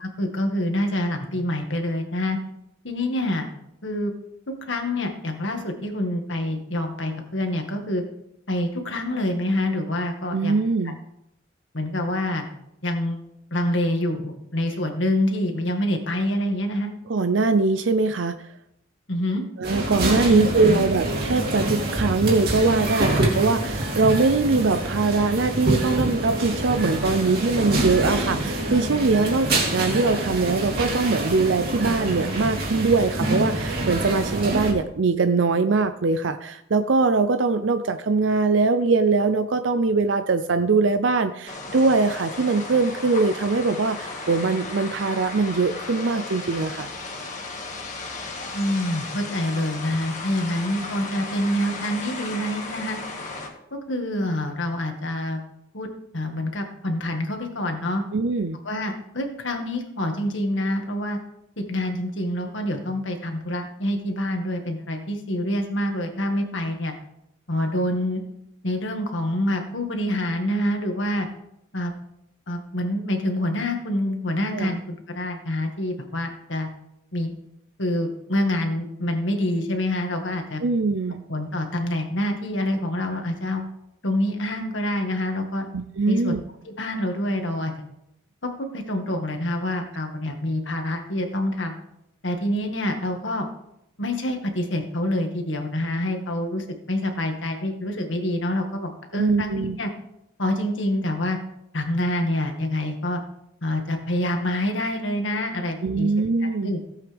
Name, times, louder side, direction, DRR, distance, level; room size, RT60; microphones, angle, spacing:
voice 1, 0.0-2.4 2.8-3.5 3.8-4.1 4.7-8.0 8.5-10.6 11.7-12.5 12.8-13.2 13.5-16.9 19.1-19.4 20.2-20.8 48.5-53.0 53.7-55.4 55.7-55.9 56.1-58.0 58.6-61.2 61.6-66.9 67.5-68.2 68.6-71.3 71.7-71.9 72.5-76.7 77.1-77.3 77.8-80.6 81.3-83.7 84.0-85.7 86.1-86.4 86.6-87.7 88.4-91.8 92.2-93.5 94.0-99.9 100.4-101.4 101.7-103.2 103.6-106.1 106.4-106.8, left 1 dB, 70° left, 4 dB, 1.9 m, -26 dB
voice 2, 10.3-11.0 17.1-18.3 19.6-46.9 58.1-58.6 74.5-74.7 80.6-81.2 85.7-86.4 99.1-99.8 105.8-106.7, right 3 dB, 70° right, 9 dB, 0.5 m, -22 dB
sound 1, 19.6-34.7, right 1 dB, 50° right, 3.0 m, -26 dB
sound 2, 41.5-53.5, left 3 dB, 40° left, 1.8 m, -35 dB
16.5 x 8.4 x 3.5 m, 0.79 s
head